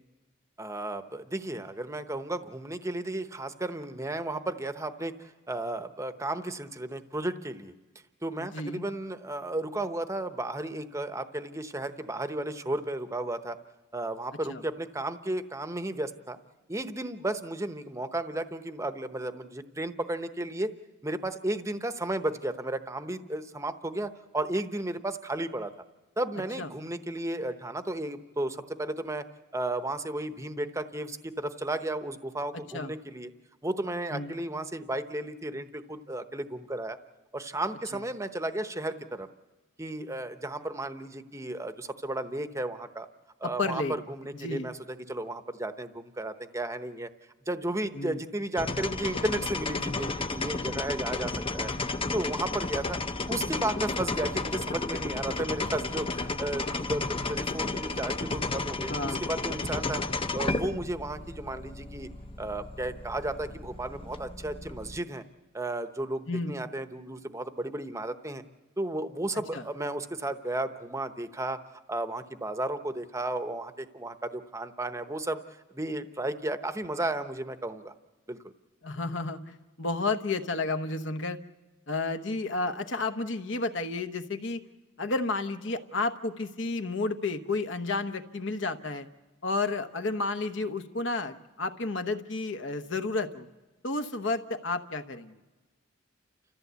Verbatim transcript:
अ, ब देखिए, अगर मैं कहूँगा घूमने के लिए देखिए ख़ासकर मैं वहाँ पर गया था अपने अ, ब काम के सिलसिले में एक प्रोजेक्ट के लिए। तो मैं जी। तकरीबन अ, रुका हुआ था बाहरी एक अ, आप कह लीजिए शहर के बाहरी वाले छोर पे रुका हुआ था। अ, वहाँ पर रुक अच्छा। के अपने काम के काम में ही व्यस्त था। एक दिन बस मुझे मि मौका मिला क्योंकि अगले मतलब मुझे ट्रेन पकड़ने के लिए मेरे पास एक दिन का समय बच गया था। मेरा काम भी अ, समाप्त हो गया और एक दिन मेरे पास खाली पड़ा था। तब मैंने अच्छा। घूमने के लिए अ, ठाना तो ए तो सबसे पहले तो मैं अ, वहाँ से वही भीमबेटका केव्स की तरफ चला गया उस गुफ़ाओं को अच्छा। घूमने के लिए। वो तो मैंने जी। अकेले ही वहाँ से एक बाइक ले ली थी रेंट पे खुद अ, अकेले घूम कर आया और शाम के अच्छा। समय मैं चला गया शहर की तरफ कि अ, जहाँ पर मान लीजिए कि अ, जो सबसे बड़ा लेक है वहाँ का अ, अपर वहाँ पर लेक। घूमने के जी। लिए मैं सोचा कि चलो वहाँ पर जाते हैं, घूम कर आते हैं, क्या है नहीं है। ज जो भी ज हुँ। जितनी भी जानकारी मुझे इंटरनेट से मिली थी कि देखिए ये एक जगह है जहाँ जा सकता है। तो वहाँ पर गया था। उसके बाद मैं फँस गया कि मुझे समझ में नहीं आ रहा था मेरे पास जो अ, ब ब मेरे फ़ोन की जो चार्ज थी वो खत्म हो गई। हाँ। उसके बाद जो इंसान था अ, वो मुझे वहाँ की जो मान लीजिए कि अ, क्या है कहा जाता है कि भोपाल में बहुत अच्छे-अच्छे मस्जिद हैं अ, जो लोग देखने हुँ। आते हैं दूर-दूर से बहुत बड़ी-बड़ी इमारतें हैं। तो वो वो सब अच्छा। अ, मैं उसके साथ गया, घूमा, देखा अ, वहाँ की बाज़ारों को देखा, वहाँ के वहाँ का जो खान-पान है वो सब भी ट्राई किया। काफ़ी मज़ा आया मुझे मैं कहूँगा। बिल्कुल। हाँ, हाँ, हाँ। बहुत ही अच्छा लगा मुझे सुनकर। अ, जी अ, अच्छा आप मुझे ये बताइए जैसे कि अगर मान लीजिए आपको किसी मोड़ पे कोई अनजान व्यक्ति मिल जाता है और अगर मान लीजिए उसको ना आपकी मदद की अ, ज़रूरत हो, तो उस वक़्त आप क्या करेंगे?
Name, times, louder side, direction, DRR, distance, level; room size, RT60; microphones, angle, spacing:
voice 1, 0.6-7.7 8.2-13.6 13.9-16.4 16.7-20.7 21.0-25.7 26.2-29.2 29.5-33.3 33.6-37.0 37.3-39.3 39.8-43.1 43.4-47.1 47.5-51.7 52.1-53.0 53.3-60.0 60.3-62.1 62.4-65.2 65.5-68.4 68.8-71.6 71.9-75.4 75.7-77.9 78.3-78.4, right 1 dB, 15° right, 10 dB, 0.9 m, -34 dB
voice 2, 8.4-8.8 14.5-14.6 26.6-26.7 32.7-32.9 34.1-34.3 43.4-44.0 44.4-44.7 47.9-48.2 58.9-59.3 66.3-66.5 69.5-69.6 78.8-81.4 81.9-84.6 85.0-89.1 89.4-93.5 93.8-95.3, left 3 dB, 60° left, 8 dB, 1.0 m, -31 dB
sound 1, 48.6-65.0, left 3 dB, 25° left, 0.7 m, -33 dB
30.0 x 14.0 x 8.1 m, 1.3 s
head